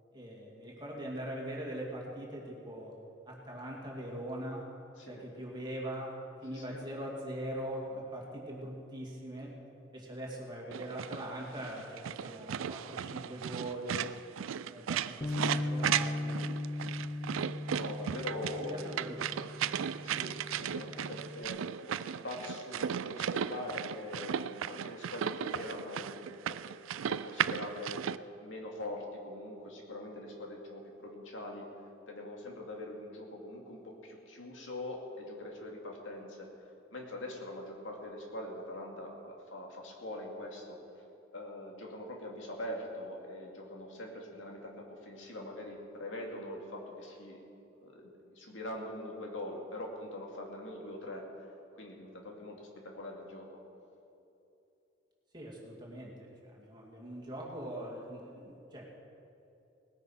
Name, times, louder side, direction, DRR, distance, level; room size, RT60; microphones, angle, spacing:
voice 1, 0.1-2.9 3.3-4.6 5.1-6.1 6.4-9.5 9.9-14.0 14.7-16.3 16.8-17.1 18.6-19.4 55.3-59.0, right 1 dB, 20° right, -2 dB, 2.5 m, -42 dB
sound 1, 10.7-28.2, right 8 dB, 90° right, 0.4 m, -36 dB
Bass guitar, 15.2-21.5, left 1 dB, 25° left, 0.4 m, -38 dB
voice 2, 17.7-18.8 20.0-26.6 27.0-28.0 28.4-31.7 32.1-40.8 41.3-47.4 47.8-51.5 51.7-53.5, left 1 dB, 75° left, 0 dB, 2.3 m, -43 dB
19.0 x 9.4 x 5.8 m, 2.8 s
head